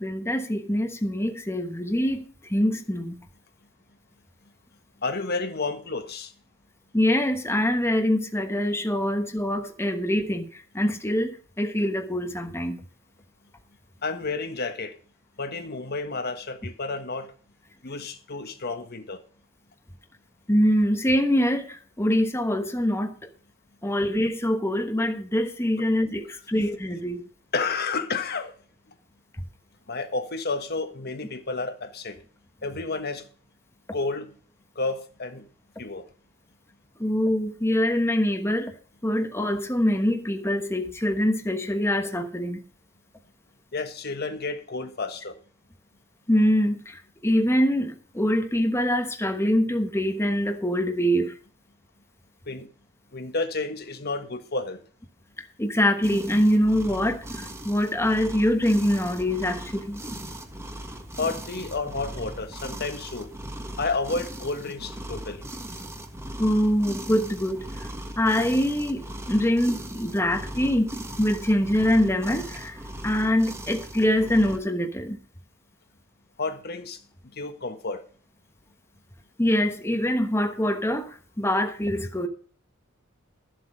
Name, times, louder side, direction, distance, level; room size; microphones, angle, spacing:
voice 1, 0.0-3.2 6.9-12.8 20.5-23.1 23.8-27.2 37.0-38.7 39.0-42.6 46.3-51.3 55.6-60.0 66.4-67.7 68.2-70.9 71.2-72.8 73.0-75.2 79.4-82.3, equal, 10° left, 1.2 m, -24 dB
voice 2, 5.0-6.3 14.0-14.9 15.4-17.3 17.8-19.2 27.5-28.5 29.9-32.2 32.6-33.3 33.9-34.3 34.7-35.5 35.8-36.1 43.7-45.4 52.5-52.7 53.1-54.8 61.2-63.3 63.8-65.4 76.4-78.0, left 3 dB, 50° left, 1.5 m, -31 dB
sound 1, 56.0-74.6, right 1 dB, 15° right, 1.5 m, -38 dB
13.5 x 7.9 x 5.1 m
head